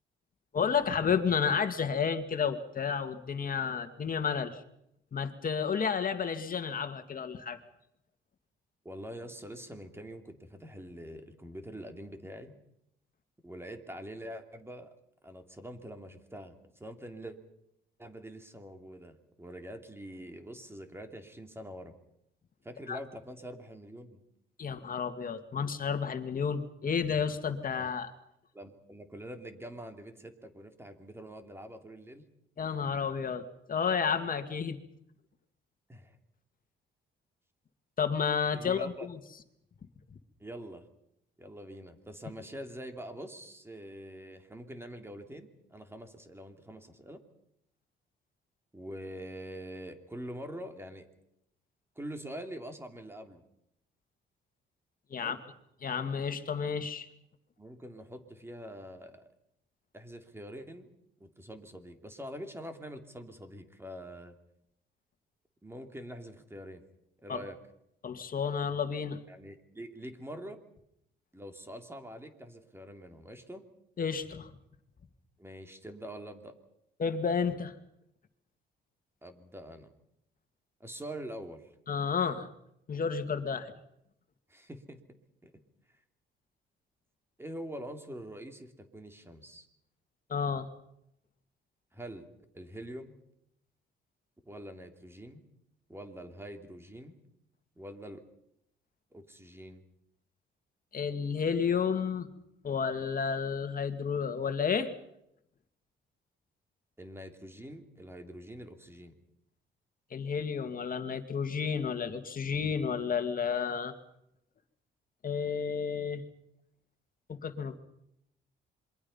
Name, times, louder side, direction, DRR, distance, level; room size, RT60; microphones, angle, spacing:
voice 1, 0.5-4.6 5.1-7.6 22.9-23.0 24.6-28.1 32.6-34.8 38.0-39.2 55.1-55.4 55.8-57.1 67.3-67.4 68.0-69.2 74.0-74.5 77.0-77.7 81.9-82.5 82.9-83.7 90.3-90.7 100.9-102.3 102.6-104.9 110.1-113.9 115.2-116.2 117.3-117.8, left 6 dB, 45° left, 9 dB, 2.3 m, -31 dB
voice 2, 8.8-12.5 13.4-14.9 15.2-16.5 16.8-17.4 18.0-21.9 22.6-24.2 27.7-27.9 28.5-32.3 35.9-36.2 38.5-39.1 40.4-40.8 41.4-47.2 48.7-51.1 52.0-53.4 55.2-55.4 57.6-59.3 59.9-60.9 61.2-64.3 65.6-66.8 67.2-67.6 69.3-70.6 71.3-73.6 75.4-76.5 79.2-79.9 80.8-81.6 84.5-85.0 85.4-85.5 87.4-89.7 91.9-92.3 92.5-93.1 94.4-95.4 95.9-97.2 97.8-98.2 99.1-99.8 107.0-109.1, equal, 10° right, 6 dB, 3.0 m, -45 dB
27.0 x 23.0 x 5.7 m, 0.78 s
cardioid pair, 90°, 20 cm